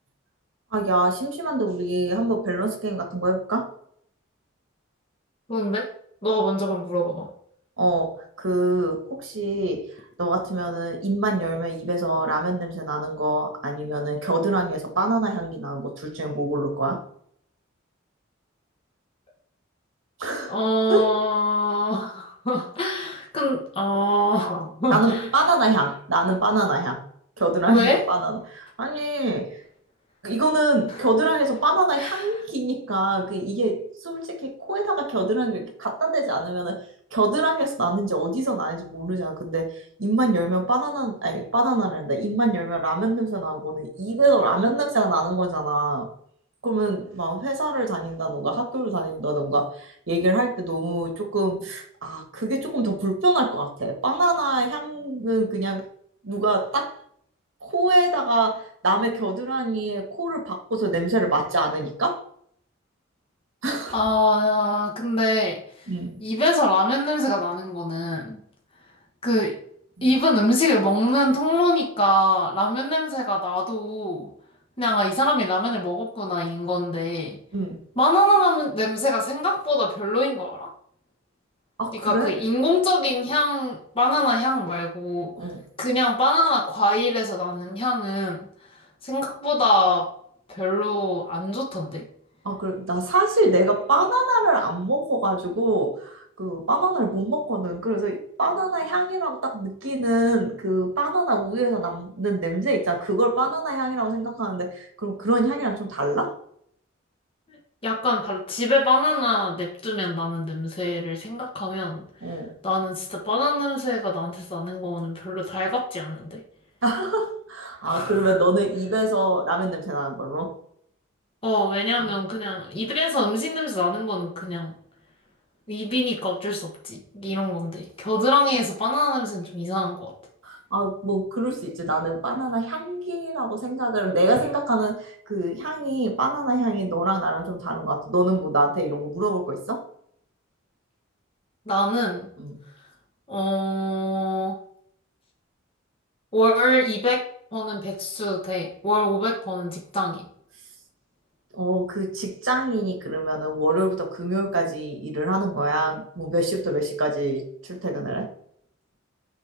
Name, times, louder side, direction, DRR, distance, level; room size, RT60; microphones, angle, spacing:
voice 1, 0.7-3.7 7.8-9.8 10.2-17.0 20.2-20.6 20.9-21.1 24.9-27.0 27.4-29.5 30.2-36.8 37.1-39.7 40.0-46.1 46.6-55.8 56.2-56.9 57.6-62.2 63.6-64.0 65.9-66.2 70.0-70.1 77.5-77.8 81.8-82.4 85.4-85.6 92.4-106.3 112.2-112.5 116.8-120.5 122.0-122.1 130.4-139.8 142.4-142.6 151.5-158.3, right 2 dB, 90° right, 4 dB, 1.5 m, -24 dB
voice 2, 5.5-5.9 6.2-7.3 20.5-25.2 27.7-28.0 32.0-32.2 63.9-65.6 66.2-68.4 69.2-69.5 70.0-74.3 74.8-77.3 78.0-80.7 82.0-85.3 85.8-88.4 89.0-90.0 90.5-92.0 107.8-112.3 112.6-116.4 117.9-118.3 121.4-124.7 125.7-130.1 141.7-142.3 143.3-144.5 146.3-147.2 147.5-150.2, left 1 dB, 30° left, -2 dB, 1.3 m, -24 dB
9.2 x 3.7 x 3.4 m, 0.64 s
head